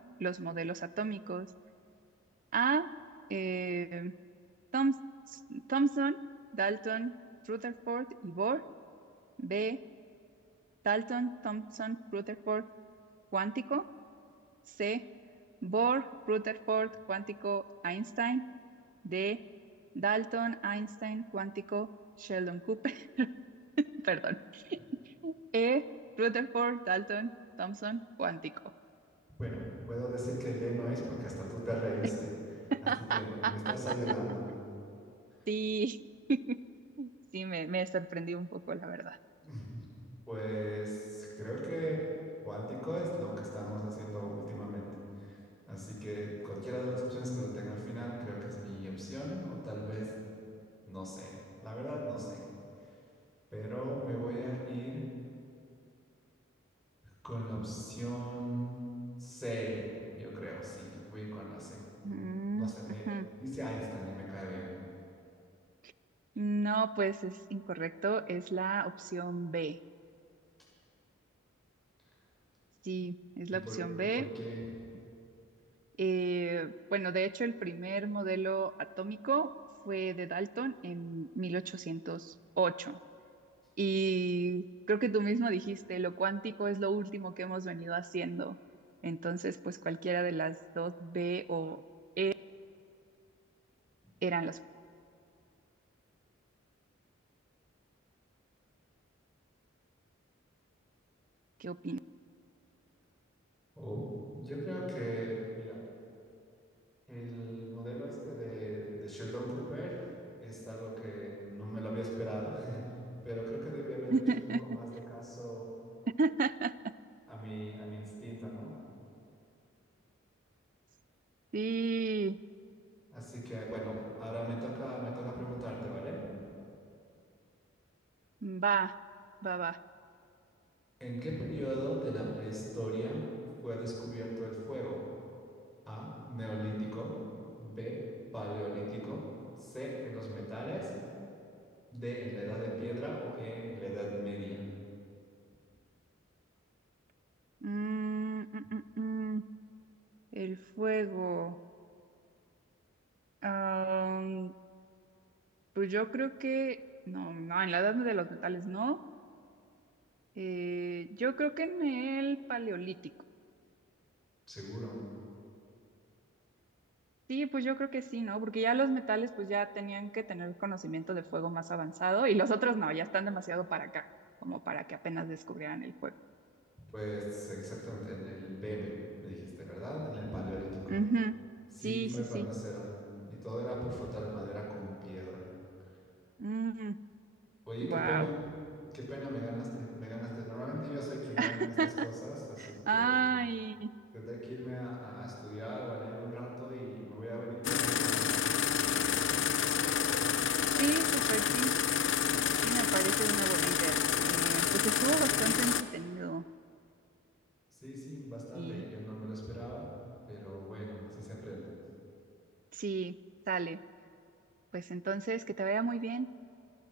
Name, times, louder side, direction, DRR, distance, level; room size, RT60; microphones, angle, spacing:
voice 1, 0.2-1.5 2.5-2.9 3.3-4.1 4.7-5.0 5.3-6.2 6.5-7.1 7.5-8.6 9.4-9.8 10.8-12.6 13.3-13.9 14.8-15.0 15.6-18.5 19.0-19.4 19.9-21.9 22.2-23.3 23.8-25.8 26.2-27.3 27.6-28.5 32.7-33.9 35.5-36.0 36.3-36.6 37.0-39.2 62.0-63.3 66.4-69.8 72.8-74.3 76.0-79.5 79.9-83.0 83.8-88.6 89.0-91.8 92.2-92.3 94.2-94.6 101.6-102.0 114.1-114.8 116.2-116.9 121.5-122.4 128.4-129.0 129.4-129.8 147.6-149.5 150.3-151.6 153.4-154.5 155.8-156.8 157.1-159.0 160.4-163.0 167.3-174.1 174.4-176.1 180.9-181.3 181.8-182.5 186.4-187.0 187.8-188.3 191.4-192.1 192.6-193.9 200.8-201.8 202.6-204.0 204.3-206.4 208.5-208.8 212.7-213.2 213.5-213.8 214.7-216.3, right 4 dB, 40° right, 17 dB, 0.5 m, -33 dB
voice 2, 29.4-32.3 32.8-34.4 39.4-39.8 40.3-42.0 42.4-44.9 45.3-45.4 45.7-50.1 50.8-51.4 51.6-52.4 53.5-55.0 57.2-58.8 59.2-59.8 60.1-63.0 63.4-64.7 73.6-73.8 74.1-74.7 103.8-104.0 104.3-105.8 107.1-110.1 110.4-112.8 113.2-114.2 114.6-115.7 117.3-118.7 123.1-126.2 131.0-133.2 133.6-135.0 135.9-137.2 137.6-138.0 138.3-139.2 139.6-140.9 141.9-144.6 164.5-165.0 176.9-181.0 181.8-182.9 183.2-185.4 187.7-188.4 188.9-193.2 194.1-199.5 207.8-209.9 210.3-211.7, right 1 dB, ahead, -6 dB, 7.4 m, -39 dB
sound 1, 197.6-205.8, left 8 dB, 60° left, 0.7 m, -29 dB
25.5 x 22.5 x 6.1 m, 2.5 s
head